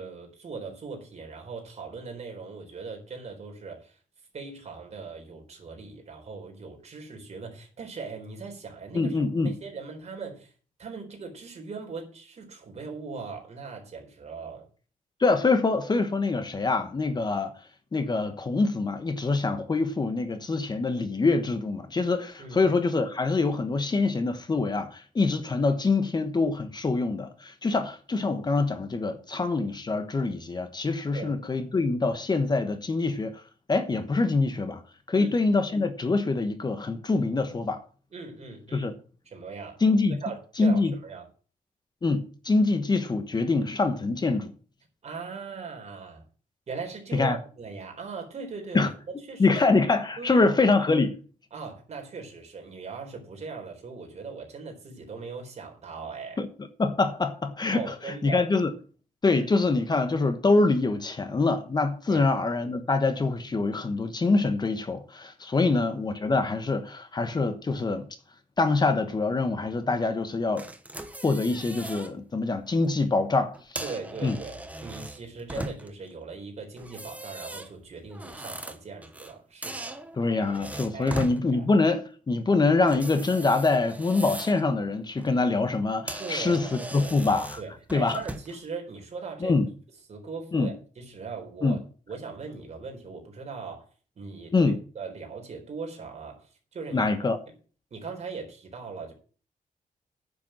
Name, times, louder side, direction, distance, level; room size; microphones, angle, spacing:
voice 1, 0.0-4.0 4.3-10.5 10.8-14.7 22.4-22.7 31.1-31.4 35.1-35.4 38.1-38.9 39.3-39.8 40.2-41.3 45.0-46.2 46.7-49.6 50.2-50.5 51.5-56.4 57.7-58.5 62.1-62.3 65.6-65.7 73.8-74.5 74.8-80.0 80.9-81.2 81.5-81.7 86.2-87.1 87.6-89.6 90.1-91.8 92.1-93.9 94.2-97.3 97.9-99.1, right 4 dB, 50° right, 4.2 m, -39 dB
voice 2, 8.9-9.5 15.2-17.5 17.9-33.4 33.7-34.8 35.1-37.8 38.7-38.9 39.8-40.2 40.6-40.9 42.0-44.5 47.1-47.4 48.7-48.9 49.4-51.1 56.4-56.5 56.8-58.7 59.2-68.1 68.6-70.6 71.2-73.8 74.2-74.4 80.2-87.6 87.9-88.2 89.4-89.7 90.5-90.7 91.6-91.8 94.5-94.7 96.9-97.4, left 3 dB, 30° left, 1.2 m, -25 dB
sound 1, 70.6-72.1 72.5-72.8 73.5-76.1 76.8-79.3 79.6-81.4 82.9-84.7 85.1-85.3 85.8-85.9 86.1-88.6, right 1 dB, 10° right, 1.2 m, -39 dB
10.0 x 6.9 x 7.4 m
wide cardioid pair, 140°, 15 cm